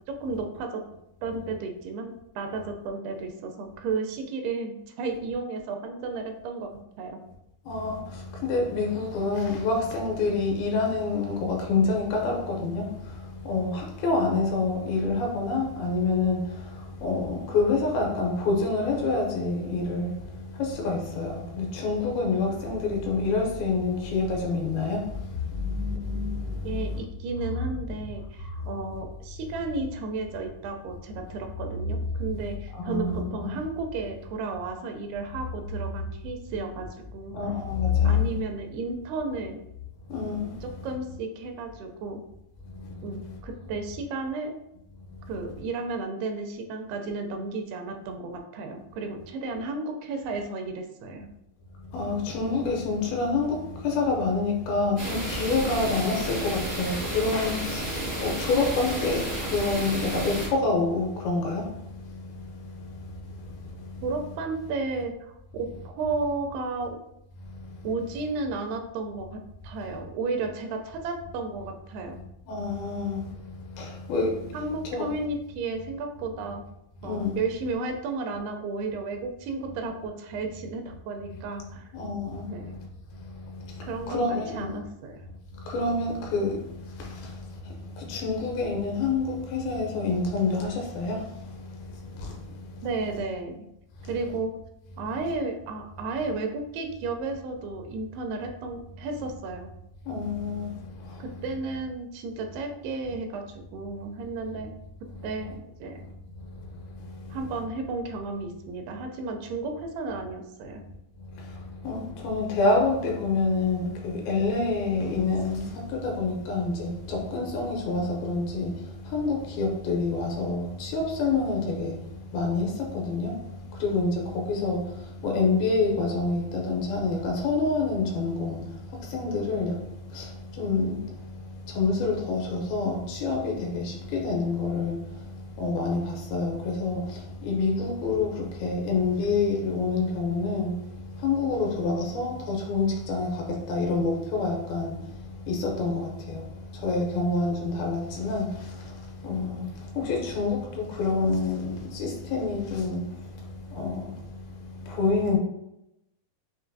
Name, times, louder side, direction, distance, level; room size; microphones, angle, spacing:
voice 1, 0.1-0.8 1.2-7.2 26.6-37.3 38.0-39.6 40.8-42.2 43.0-44.6 45.3-51.3 55.6-55.8 64.0-67.0 67.8-69.3 69.6-72.2 74.5-76.6 77.0-81.9 82.5-82.8 83.8-85.2 92.8-93.6 94.1-94.5 95.0-99.8 101.2-104.7 105.2-106.0 107.3-110.8 150.0-150.1, right 3 dB, 90° right, 2.6 m, -33 dB
voice 2, 7.7-27.0 28.6-29.0 32.7-33.5 37.3-38.4 40.1-40.9 42.7-43.4 45.1-45.5 51.8-64.1 67.5-67.9 72.2-74.6 74.9-75.1 77.0-77.4 81.3-81.4 81.9-82.9 83.1-84.7 85.5-92.9 94.0-94.1 100.1-101.5 104.0-104.1 105.1-105.3 106.0-106.1 106.4-107.4 111.2-155.4, left 3 dB, 80° left, 2.7 m, -28 dB
sound 1, 55.0-60.5, right 1 dB, 65° right, 0.7 m, -32 dB
6.5 x 2.5 x 2.6 m
omnidirectional pair, 4.4 m